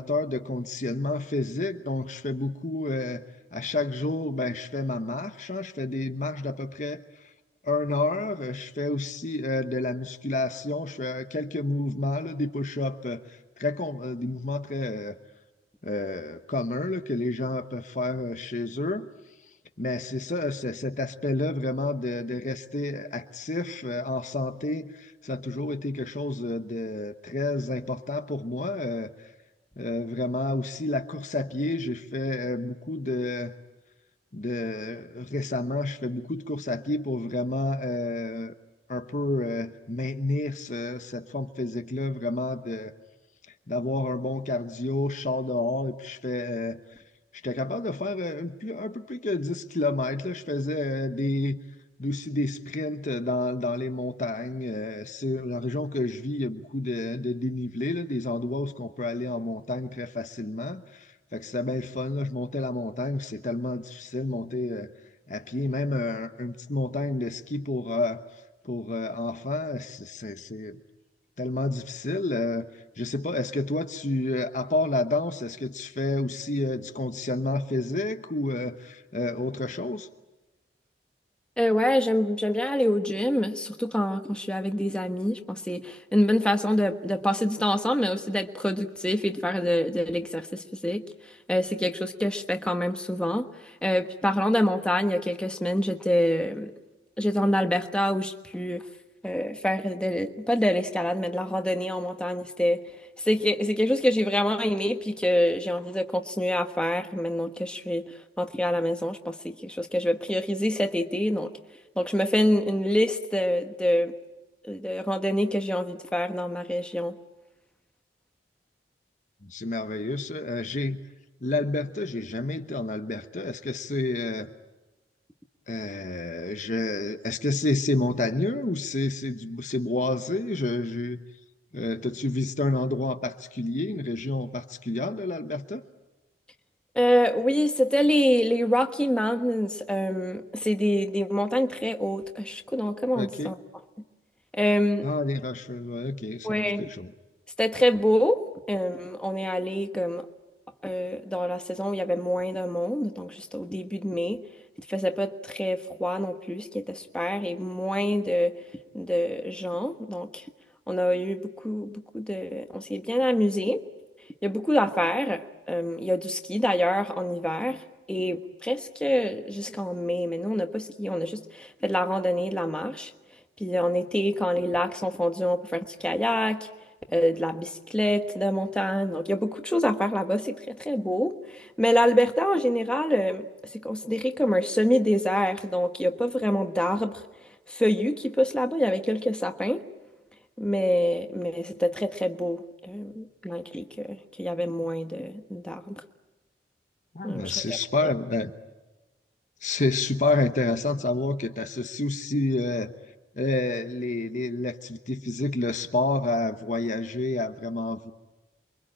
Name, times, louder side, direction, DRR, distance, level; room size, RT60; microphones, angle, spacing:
voice 1, 0.0-3.2 3.5-7.0 7.6-15.2 15.8-19.1 19.8-29.3 29.8-33.5 34.3-38.5 38.9-42.9 43.7-46.8 47.4-51.6 52.0-64.9 65.3-68.2 68.6-70.8 71.4-72.6 73.0-80.1 119.4-121.0 121.4-124.5 125.7-131.2 131.7-135.8 143.2-143.5 145.0-147.1 197.1-198.5 199.6-202.9 203.4-208.1, left 2 dB, 45° left, 8 dB, 1.0 m, -29 dB
voice 2, 81.6-91.0 91.5-96.7 97.2-98.8 99.2-102.9 103.2-111.5 112.0-114.1 114.7-117.2 136.9-143.5 144.5-145.1 146.4-146.8 147.6-150.3 150.8-154.4 154.9-158.6 158.9-160.4 160.9-163.8 164.4-173.1 173.6-176.7 177.1-183.4 183.7-187.2 187.7-189.8 190.6-196.0 197.2-197.8, equal, 5° left, 5 dB, 1.3 m, -26 dB
28.5 x 24.0 x 8.8 m, 1.1 s
head